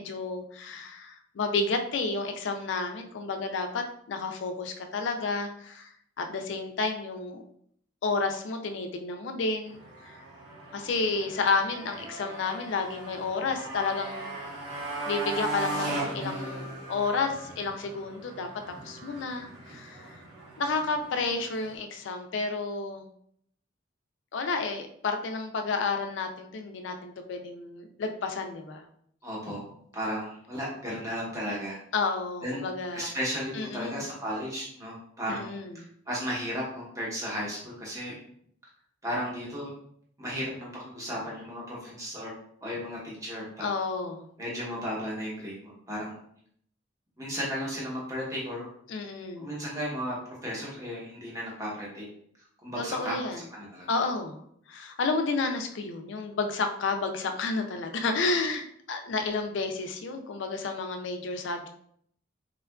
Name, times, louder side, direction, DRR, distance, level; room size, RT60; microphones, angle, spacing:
voice 1, 0.0-5.9 6.2-7.4 8.0-10.2 10.7-14.3 15.0-18.5 18.8-20.2 20.6-23.1 24.3-28.9 31.9-33.1 33.5-34.1 35.3-35.9 43.6-44.3 48.9-49.6 52.8-53.4 53.9-54.4 54.7-61.7, left 4 dB, 70° left, 5 dB, 0.4 m, -31 dB
Motorcycle, 9.7-21.8, right 2 dB, 65° right, 1.0 m, -38 dB
voice 2, 29.2-29.6 29.9-31.8 32.4-32.6 32.9-38.2 39.0-39.7 40.2-42.3 42.6-43.7 44.4-46.2 47.2-48.7 49.4-50.2 50.4-52.1 52.6-53.1 53.5-53.9, equal, 15° right, -5 dB, 0.8 m, -34 dB
3.5 x 2.3 x 2.2 m, 0.66 s
head